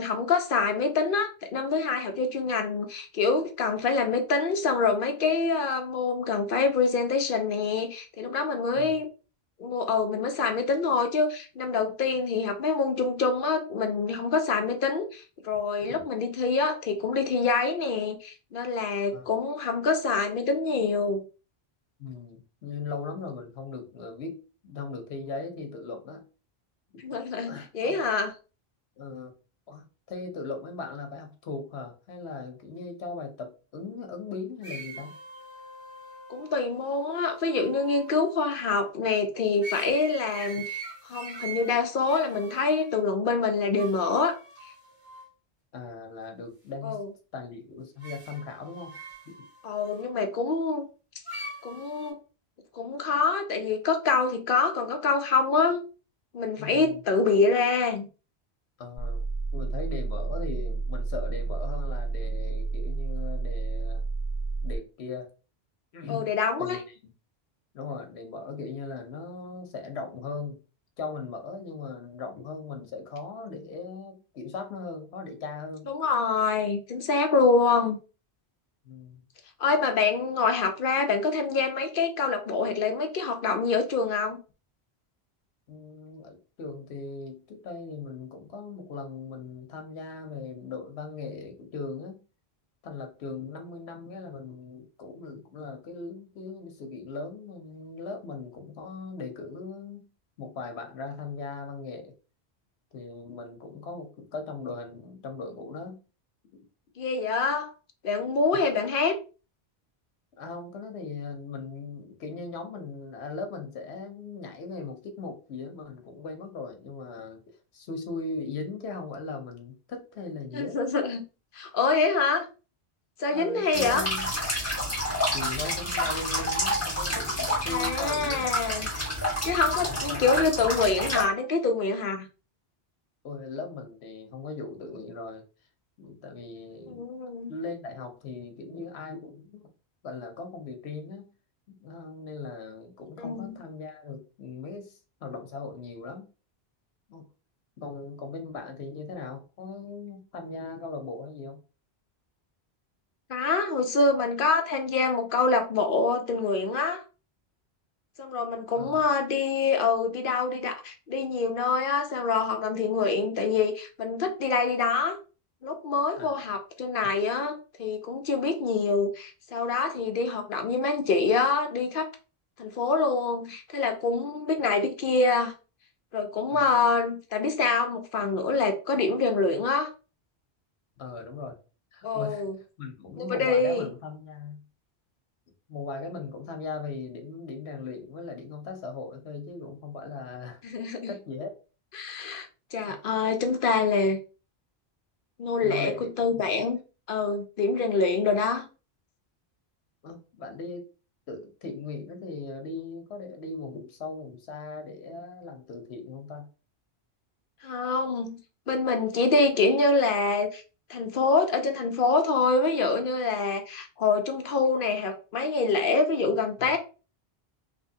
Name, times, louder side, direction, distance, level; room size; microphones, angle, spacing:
voice 1, 0.0-9.1 9.6-21.2 27.0-28.3 36.3-44.4 46.8-47.1 49.6-50.8 51.6-52.2 52.8-55.8 56.3-58.1 66.1-66.8 75.9-78.0 79.6-84.4 107.0-107.7 108.0-109.2 120.5-121.2 121.5-122.5 123.2-124.0 127.7-128.9 129.4-132.3 136.9-137.5 143.2-143.6 153.3-157.0 158.2-165.2 165.6-172.1 172.6-175.5 176.1-179.9 182.0-182.5 183.2-183.9 190.6-191.1 191.9-194.2 195.4-196.8 197.1-198.6 207.6-208.4 208.7-210.6 210.9-216.8, left 4 dB, 60° left, 0.7 m, -26 dB
voice 2, 22.0-24.4 24.6-26.2 26.9-27.0 27.5-28.0 29.0-29.3 29.7-35.2 45.7-47.0 47.3-49.0 49.3-49.4 56.6-57.0 58.8-59.2 59.5-64.0 64.6-65.3 65.9-66.3 66.6-66.8 67.7-70.6 71.0-75.9 78.8-79.3 85.7-92.2 92.8-100.1 100.4-102.1 102.9-106.0 108.5-108.7 110.4-117.4 117.7-120.8 123.3-124.3 125.3-128.9 129.9-130.4 133.2-135.4 136.0-137.1 137.5-139.7 140.0-141.3 141.7-146.3 147.1-147.3 147.8-151.6 158.7-159.1 166.2-166.4 167.0-167.1 176.5-176.9 181.0-181.5 181.9-182.4 182.8-184.6 185.7-190.6 191.1-191.5 192.8-193.0 195.6-196.6 200.0-200.9 201.3-206.5 216.6-216.8, left 4 dB, 80° left, 1.0 m, -38 dB
Japan Asian Flute Friend-Improv Small Room, 34.6-38.2 39.6-42.9 43.8-45.2 48.0-50.1 51.3-52.1, right 3 dB, 20° right, 1.8 m, -42 dB
sound 1, 59.0-64.8, right 3 dB, 85° right, 1.5 m, -30 dB
sound 2, 123.7-131.2, left 1 dB, 15° left, 1.2 m, -29 dB
3.3 x 2.8 x 2.7 m
omnidirectional pair, 1.1 m